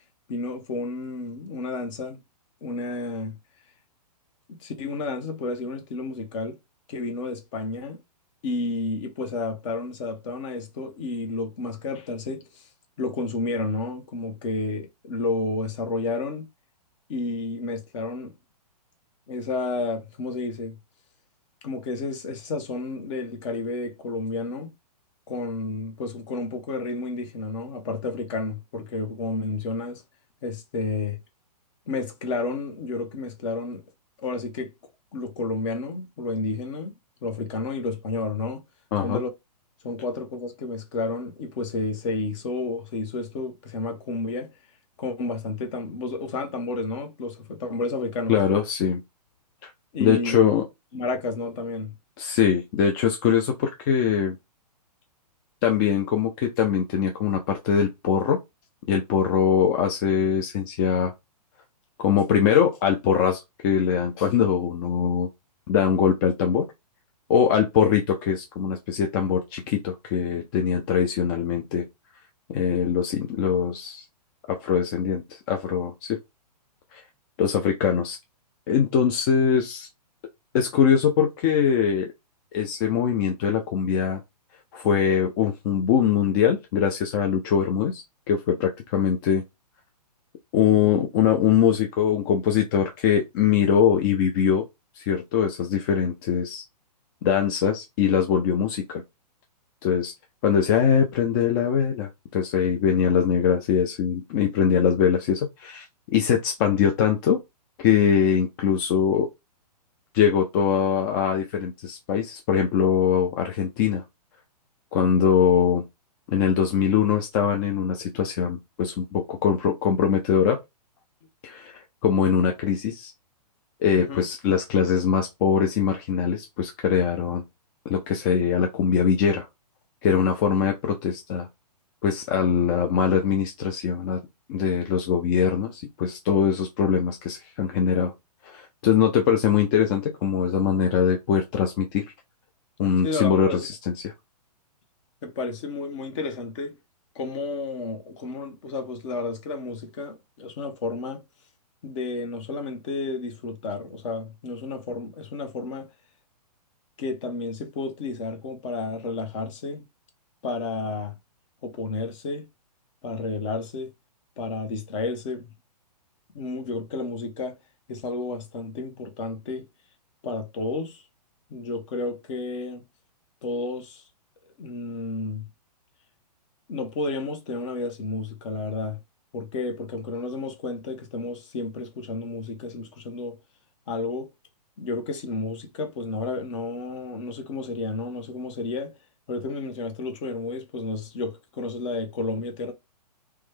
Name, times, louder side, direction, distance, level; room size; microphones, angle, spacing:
voice 1, 0.3-2.2 2.6-3.4 4.5-6.6 6.9-8.0 8.4-12.7 13.0-16.4 17.1-18.3 19.3-20.7 21.6-24.7 25.3-30.0 30.4-31.2 31.9-33.8 34.2-34.7 35.1-36.9 37.2-38.6 39.0-39.3 39.8-44.5 45.0-48.4 49.9-50.5 50.9-51.9 123.9-124.3 143.0-143.7 145.2-146.7 147.1-151.2 151.8-155.9 157.0-159.8 160.4-161.1 161.6-162.4 163.0-163.9 164.4-165.5 166.3-167.6 167.9-169.7 170.2-171.0 171.5-172.8 173.4-174.0 174.6-175.5 176.7-179.0 179.3-183.4 183.9-184.3 184.8-188.9 189.3-192.7, left 3 dB, 45° left, 0.9 m, -31 dB
voice 2, 48.3-49.0 49.6-49.7 50.0-50.6 52.2-54.4 55.6-58.4 58.9-61.1 62.0-65.3 65.7-66.7 67.3-71.8 72.5-74.0 74.5-76.2 76.9-77.0 77.4-78.2 78.7-79.9 80.5-82.1 82.5-84.2 84.7-89.4 90.5-94.7 95.0-96.6 97.2-99.0 99.8-100.1 100.4-105.8 106.1-107.4 107.8-109.3 110.1-114.0 114.9-115.8 116.3-120.6 121.4-123.1 123.8-127.4 127.9-129.5 130.0-131.5 132.0-134.2 134.5-138.1 138.4-142.0 142.8-144.1, left 8 dB, 30° left, 0.4 m, -22 dB
3.0 x 2.2 x 3.3 m
hypercardioid pair, 130°, 21 cm